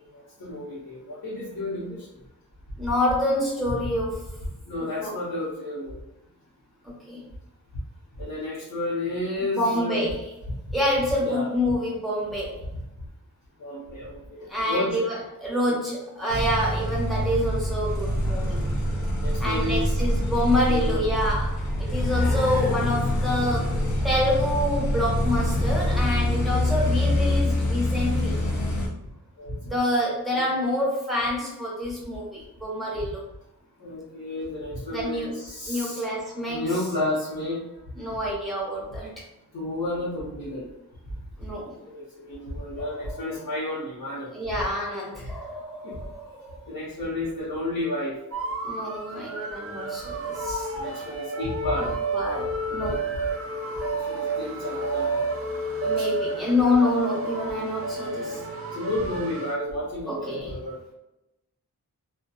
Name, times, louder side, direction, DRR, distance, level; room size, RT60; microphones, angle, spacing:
voice 1, 0.1-2.1 4.7-6.0 8.2-10.0 11.2-11.5 13.6-15.0 19.2-19.9 20.7-21.1 29.4-29.7 30.3-30.4 33.8-37.6 39.5-40.7 41.8-44.3 45.8-46.0 46.7-48.2 50.7-52.0 52.8-52.9 54.1-55.3 58.7-60.8, left 1 dB, 65° left, -8 dB, 0.9 m, -31 dB
voice 2, 2.8-4.3 5.0-5.1 6.8-7.2 9.5-10.2 10.7-12.6 14.5-18.7 19.4-28.7 29.7-33.2 34.9-35.4 35.7-36.7 38.0-39.2 41.4-41.8 42.8-43.4 44.3-46.6 48.6-50.7 51.7-53.1 55.8-58.4 60.1-60.6, left 1 dB, ahead, -6 dB, 1.0 m, -27 dB
sound 1, 16.3-28.9, left 1 dB, 90° left, 0.7 m, -25 dB
siren of the fire truck, 48.3-59.6, right 2 dB, 40° right, 0.5 m, -31 dB
2.7 x 2.2 x 2.3 m, 0.90 s
wide cardioid pair, 75°, 36 cm